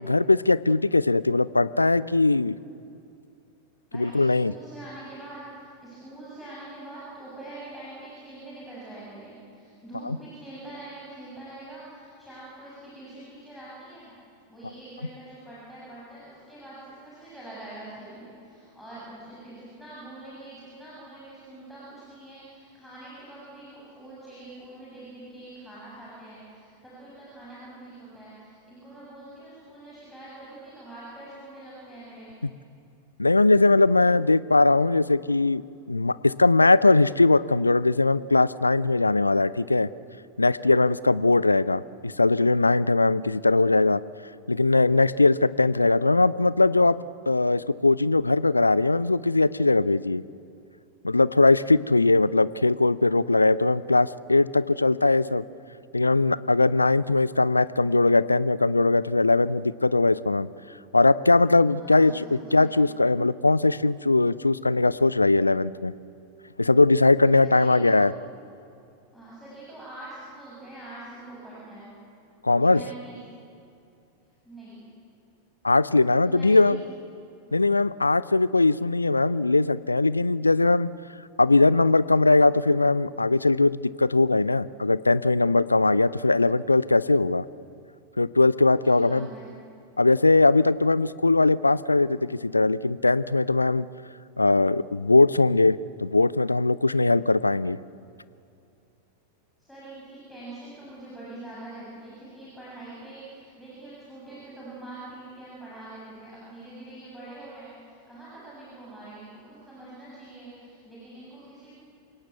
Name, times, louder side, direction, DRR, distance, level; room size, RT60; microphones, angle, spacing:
voice 1, 0.1-2.6 3.9-4.5 10.1-10.2 33.2-35.6 35.9-39.9 40.4-44.0 44.5-47.0 47.3-50.2 51.0-55.4 55.9-60.5 60.9-65.9 66.6-68.1 72.4-72.8 75.6-76.8 77.5-80.9 81.4-87.4 88.2-89.3 90.0-93.9 94.4-95.8 96.0-97.8, left 3 dB, 80° left, 19 dB, 0.5 m, -20 dB
voice 2, 3.9-14.1 14.5-32.3 61.7-62.7 67.4-68.0 69.1-71.9 72.6-73.2 74.4-74.8 76.2-76.8 77.4-77.6 88.8-89.5 99.6-111.7, right 2 dB, ahead, -8 dB, 7.7 m, -44 dB
27.5 x 18.0 x 8.1 m, 2.6 s
figure-of-eight pair, 90°, 0 cm